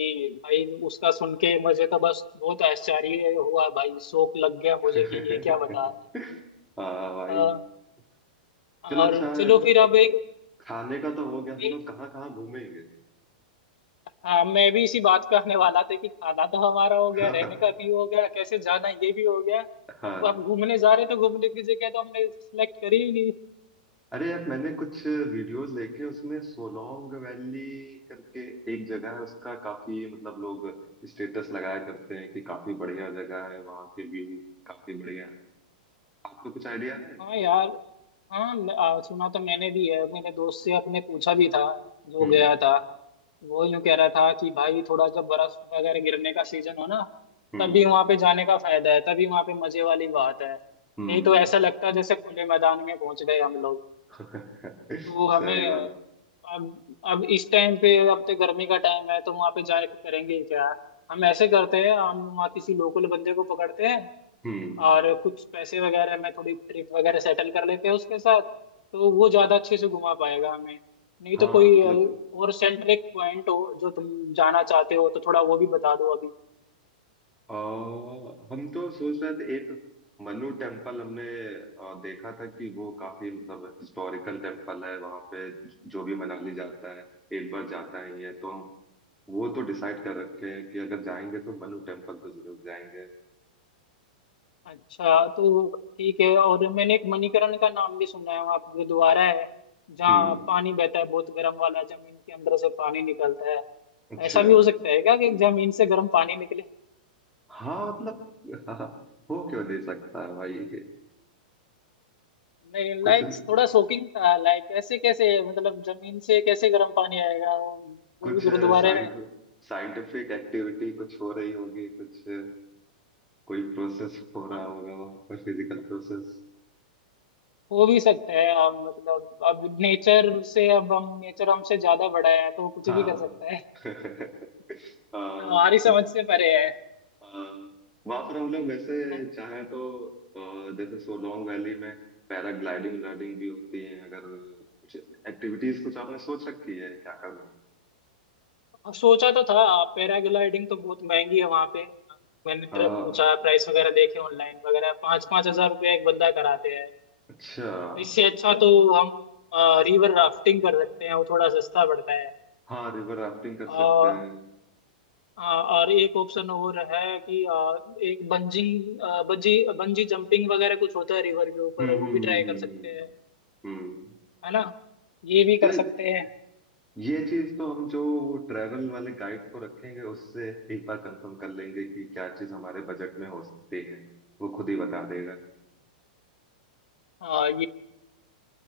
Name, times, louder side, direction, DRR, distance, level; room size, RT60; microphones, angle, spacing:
voice 1, 0.0-5.9 7.3-7.6 8.8-10.2 11.6-11.7 14.2-19.7 20.2-23.3 37.2-37.8 38.3-41.8 42.1-42.8 43.4-47.1 47.6-50.6 51.1-53.8 55.1-55.9 56.4-56.7 57.0-60.8 61.1-64.1 64.8-68.4 68.9-70.8 71.2-76.3 94.7-99.5 100.0-101.9 102.3-103.6 104.2-106.6 112.7-119.1 124.5-124.6 127.7-133.6 135.4-136.7 148.8-151.9 152.4-156.9 158.0-159.3 159.5-162.3 163.7-164.2 165.4-172.4 172.8-173.1 174.4-174.7 175.2-175.7 176.0-176.2 187.2-187.7, left 9 dB, 70° left, 14 dB, 0.9 m, -22 dB
voice 2, 4.8-5.8 6.1-6.4 6.8-7.5 8.9-9.6 10.6-12.9 17.1-17.6 20.0-20.4 24.1-35.3 36.2-37.2 42.2-42.5 47.5-47.9 51.0-51.5 54.1-55.9 64.4-64.9 71.4-72.0 77.5-79.9 80.2-87.0 87.3-88.7 89.3-93.1 100.1-100.4 104.1-104.7 107.5-109.0 109.3-110.9 113.0-113.4 118.2-119.3 119.6-122.5 123.5-126.4 132.9-133.3 133.7-134.3 134.7-135.6 135.9-136.0 137.2-137.7 138.0-142.0 142.3-144.6 144.9-147.5 152.7-153.2 157.4-158.1 162.7-164.4 171.8-172.9 173.6-174.1 175.6-176.0 177.0-184.1 184.4-185.4, right 2 dB, ahead, 0 dB, 2.0 m, -35 dB
25.0 x 12.0 x 8.8 m, 0.86 s
supercardioid pair, 175°, 5 cm